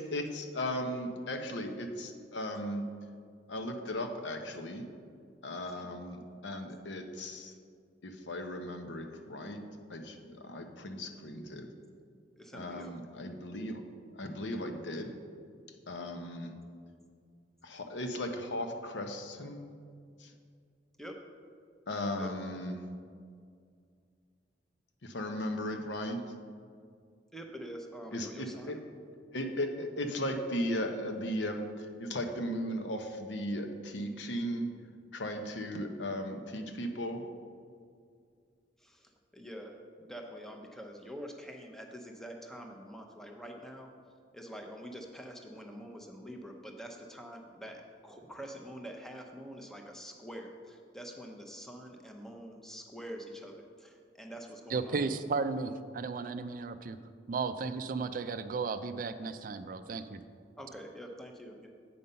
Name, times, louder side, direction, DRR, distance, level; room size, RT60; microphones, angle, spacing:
voice 1, 0.0-2.8 3.5-4.9 5.4-7.5 8.0-11.7 12.5-13.8 14.1-15.1 15.9-16.6 17.6-19.7 20.2-20.3 21.9-22.8 25.0-26.2 28.1-28.8 29.3-34.7 35.1-37.2, left 1 dB, 75° left, 5 dB, 0.8 m, -36 dB
voice 2, 12.4-13.0 21.0-21.1 22.2-22.3 27.3-28.8 38.8-43.9 44.3-55.2 60.6-61.7, equal, ahead, 2 dB, 0.7 m, -46 dB
voice 3, 54.7-57.0 57.3-60.2, right 4 dB, 45° right, 11 dB, 0.3 m, -34 dB
8.6 x 5.4 x 5.4 m, 2.2 s
head